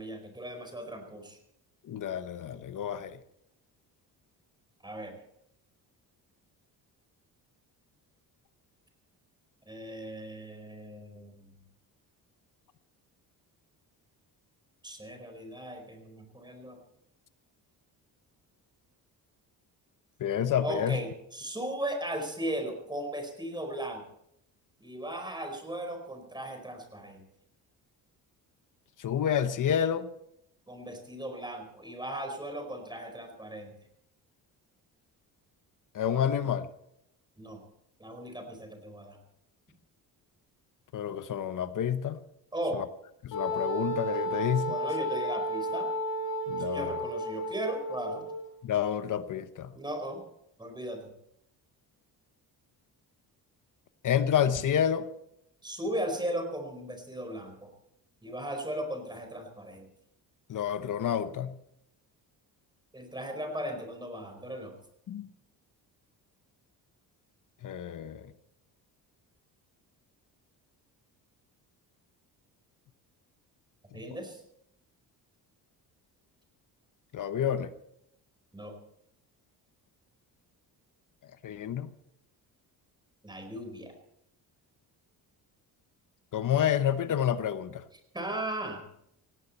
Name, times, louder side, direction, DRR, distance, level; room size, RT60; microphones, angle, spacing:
voice 1, 0.0-1.4 4.8-5.1 9.7-11.6 14.8-16.8 20.6-24.0 24.8-27.2 30.7-33.7 37.4-37.6 38.0-39.2 42.5-42.8 44.7-45.9 46.6-48.2 49.7-50.2 50.6-51.1 55.6-57.7 58.2-59.9 62.9-64.7 73.9-74.4 78.5-78.7 83.2-83.9 88.1-88.9, right 1 dB, 10° right, 4 dB, 4.6 m, -37 dB
voice 2, 1.9-3.2 20.2-21.0 29.0-30.1 35.9-36.7 40.9-42.2 42.7-42.8 43.2-44.7 46.5-47.0 48.6-49.7 54.0-55.0 60.5-61.6 65.1-65.3 67.6-68.3 73.9-74.0 77.1-77.7 81.4-81.9 86.3-87.8, left 9 dB, 55° left, 11 dB, 1.0 m, -29 dB
Wind instrument woodwind instrument, 43.3-48.4, equal, 75° left, 6.7 m, -33 dB
18.0 x 17.0 x 4.3 m, 0.77 s
cardioid pair, 115°, 38 cm